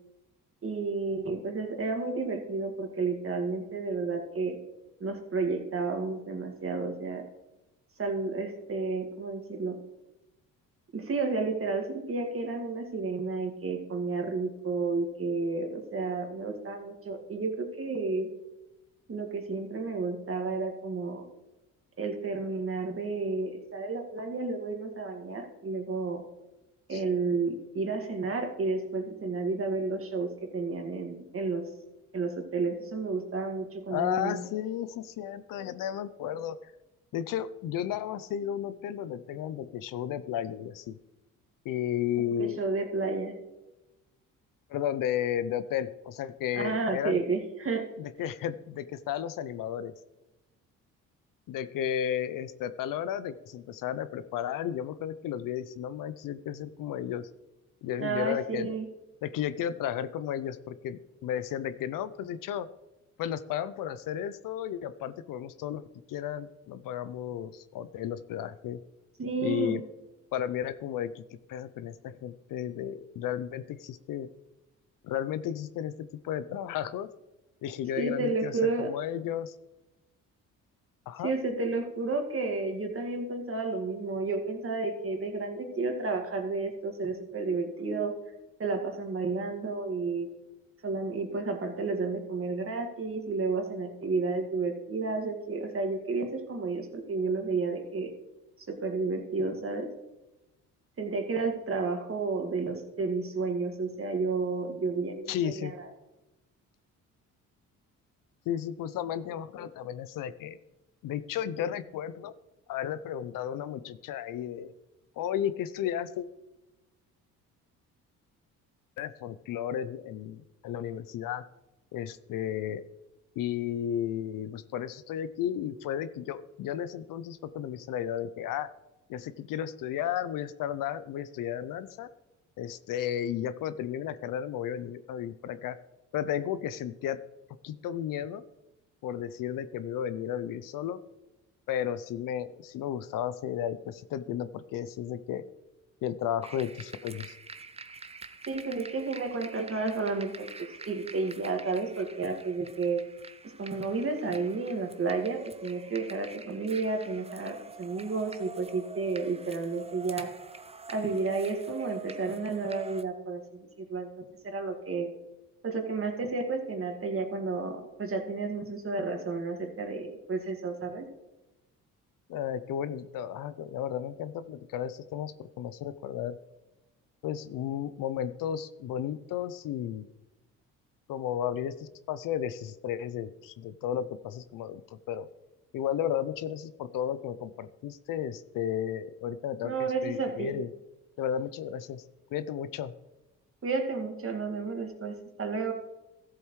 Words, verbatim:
Y pues es- era muy divertido porque literalmente de verdad que nos proyectábamos demasiado, o sea, sal, este, ¿cómo decirlo? Sí, o sea, literal sentía que era una sirena y que comía rico y que, o sea, me gustaba mucho. Y yo creo que lo que siempre me gustaba era como el terminar de estar en la playa, luego irnos a bañar y luego el ir a cenar y después de cenar ir a ver los shows que tenían en, en los, en los hoteles. Eso me gustaba mucho cuando era Ah, niña. sí, sí es cierto, yo también me acuerdo. De hecho, yo nada más he ido a un hotel donde tengan de que show de playa y así. Como que Y, show de playa. perdón, de, de hotel. O sea, que Ah, ok, eran ok. de que, de que estaban los animadores. De que este, a tal hora de que se empezaban a preparar y yo me acuerdo que los veía y decía, no manches, yo quiero ser como ellos. Yo, yo era Ay, de que, sí. de que yo quiero trabajar como ellos porque me decían de que no, pues de hecho, pues nos pagan por hacer esto y aparte comemos todo lo que quieran, no pagamos hotel, hospedaje. Y Sí, para mí era como de que qué pedo con esta gente, de realmente existe, realmente existen este tipo de trabajos. Dije yo de sí, te grande quiero lo ser juro. como ellos. Sí, o Ajá. sea, te lo juro que yo también pensaba lo mismo. Yo pensaba de que de grande quiero trabajar de esto, se ve súper divertido, se la pasan bailando y, solam- y pues aparte les dan de comer gratis y luego hacen actividades divertidas. Yo quiero, o sea, yo quería ser como ellos porque yo los veía de que súper divertido, ¿sabes? Sentía que era el trabajo de los de mis sueños, o sea, yo, yo bien Sí, sí. soñada. Sí, sí, justamente yo me acuerdo también eso de que, de hecho, yo recuerdo haberle preguntado a una muchacha ahí de, oye, ¿qué estudiaste de folclore en, en la universidad? Este, y pues por eso estoy aquí y fue de que yo, yo en ese entonces fue cuando me hice la idea de que, ah, ya sé que quiero estudiar, voy a estar, da- voy a estudiar danza, este, y ya cuando termine la carrera me voy a venir a vivir por acá. Pero también como que sentía poquito miedo por decir de que me iba a venir a vivir solo, pero sí me, sí me gustaba esa idea y pues sí te entiendo porque ese es de que, que el trabajo de tus sueños. Sí, pues es que a fin de cuentas no era solamente pues irte y ya, ¿sabes? Porque era pues de que, pues como no vives ahí en la playa, pues tenías que dejar a tu familia, tenías a tus amigos y pues irte literalmente ya a vivir ahí. Es como empezar una nueva vida, por así decirlo. Entonces era lo que, pues lo que más te hacía cuestionarte ya cuando pues ya tienes más uso de razón acerca de pues eso, ¿sabes? Ay, qué bonito. Ah, la verdad me encanta platicar de estos temas porque me hace recordar, pues, un- momentos bonitos y como abrir este espacio de desestrés de, de todo lo que pasas como adulto. Pero igual, de verdad, muchas gracias por todo lo que me compartiste. Este, ahorita me tengo que No, gracias a despedir y ti. de verdad, muchas gracias. Cuídate mucho. Cuídate mucho, nos vemos después. Hasta luego.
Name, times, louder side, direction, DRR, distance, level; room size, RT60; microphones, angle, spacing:
voice 1, 0.6-4.6 5.0-7.2 8.0-9.8 10.9-18.3 19.1-21.3 22.0-26.2 26.9-31.6 32.1-34.5 42.4-43.4 46.5-47.8 58.0-58.9 69.2-69.8 78.0-78.9 81.2-88.1 88.6-90.3 90.8-98.1 98.6-99.9 101.0-105.9 148.5-150.5 150.9-153.0 153.6-160.3 160.9-165.1 165.6-171.1 189.6-190.6 193.6-195.7, right 4 dB, 40° right, 4 dB, 2.0 m, -31 dB
voice 2, 33.9-36.7 37.1-41.0 41.6-42.6 44.7-47.2 48.0-49.9 51.5-57.3 57.8-58.7 59.2-62.7 63.2-65.8 66.1-68.8 69.4-69.8 70.3-71.2 71.5-74.3 75.0-77.1 77.6-79.5 81.1-81.3 105.3-105.7 108.5-110.6 111.0-112.3 112.7-114.7 115.2-116.3 119.0-121.4 121.9-122.8 123.4-128.7 129.1-132.1 132.6-135.8 136.1-137.2 137.6-138.4 139.0-141.0 141.7-145.4 146.0-147.4 172.3-176.4 177.2-180.0 181.1-185.3 185.7-190.7 191.2-192.0 192.3-192.9, left 10 dB, 65° left, 14 dB, 0.6 m, -33 dB
sound 1, 146.4-163.0, right 4 dB, 15° right, 0.7 m, -45 dB
13.5 x 7.8 x 3.2 m, 1.0 s
supercardioid pair, 70°, 35 cm